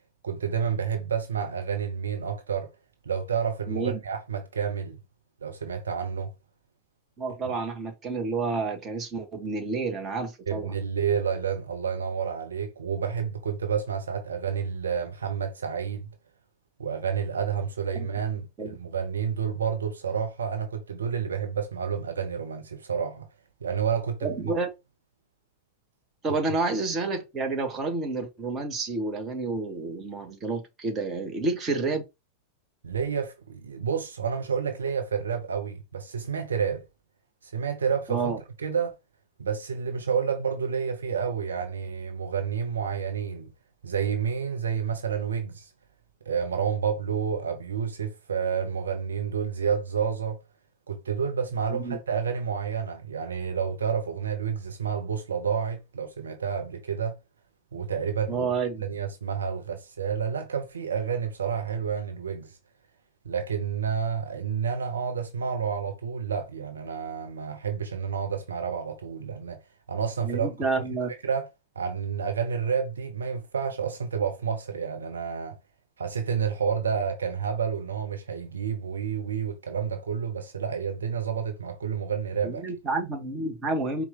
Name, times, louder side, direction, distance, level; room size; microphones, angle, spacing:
voice 1, 0.2-2.7 3.1-5.0 5.4-6.3 10.5-16.1 16.8-23.3 23.6-24.3 32.8-36.9 37.4-38.9 39.4-43.5 43.8-45.7 46.3-50.4 50.9-57.1 57.7-58.5 58.8-62.5 63.3-69.6 69.9-70.5 70.7-70.8 71.2-71.5 71.8-75.6 76.0-82.6, right 6 dB, 70° right, 0.6 m, -29 dB
voice 2, 3.7-4.0 7.2-10.7 17.9-18.1 18.6-18.8 24.2-24.7 26.2-32.0 38.1-38.4 51.7-52.0 58.3-58.8 70.2-71.1 82.4-84.0, right 3 dB, 25° right, 1.1 m, -29 dB
4.4 x 2.3 x 3.6 m
figure-of-eight pair, 90°, 0 cm